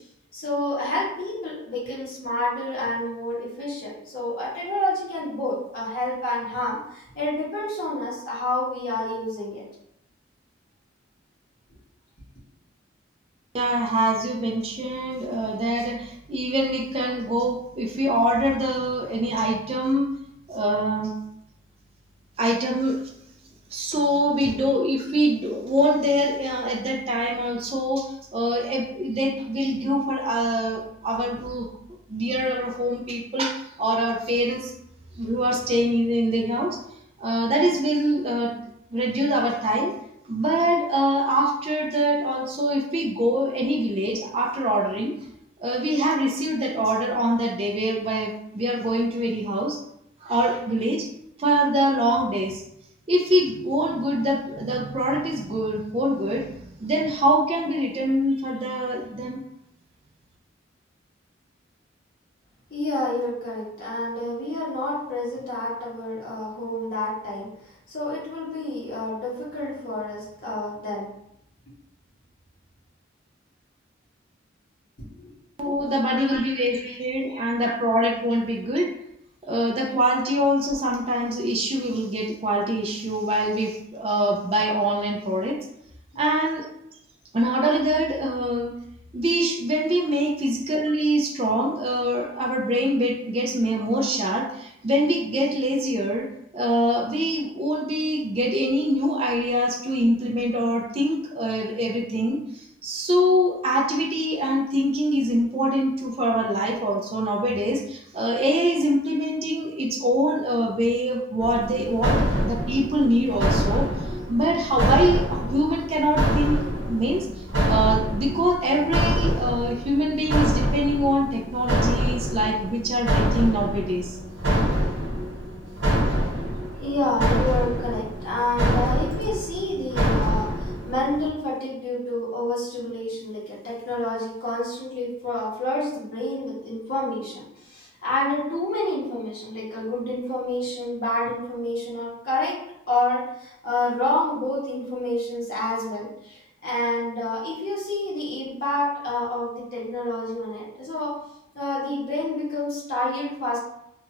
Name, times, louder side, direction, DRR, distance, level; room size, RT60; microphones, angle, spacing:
voice 1, 0.3-9.6 62.7-67.5 67.9-71.1 75.2-75.3 75.9-77.0 77.3-77.7 126.7-142.6 142.9-151.1 151.5-153.6, left 1 dB, 50° left, -6 dB, 1.1 m, -28 dB
voice 2, 13.5-20.1 20.5-21.1 22.4-23.0 23.7-31.7 32.1-34.7 35.2-36.8 37.2-38.5 38.9-39.9 40.3-45.1 45.6-49.8 50.2-51.1 51.4-52.6 53.1-59.4 75.6-78.9 79.4-85.6 86.2-86.7 87.3-88.7 89.1-96.3 96.5-112.2 112.4-124.2, equal, 30° right, 1 dB, 0.3 m, -24 dB
Fra mit vindue, 111.4-131.3, equal, 85° right, 0.9 m, -25 dB
2.8 x 2.3 x 2.8 m, 0.77 s
head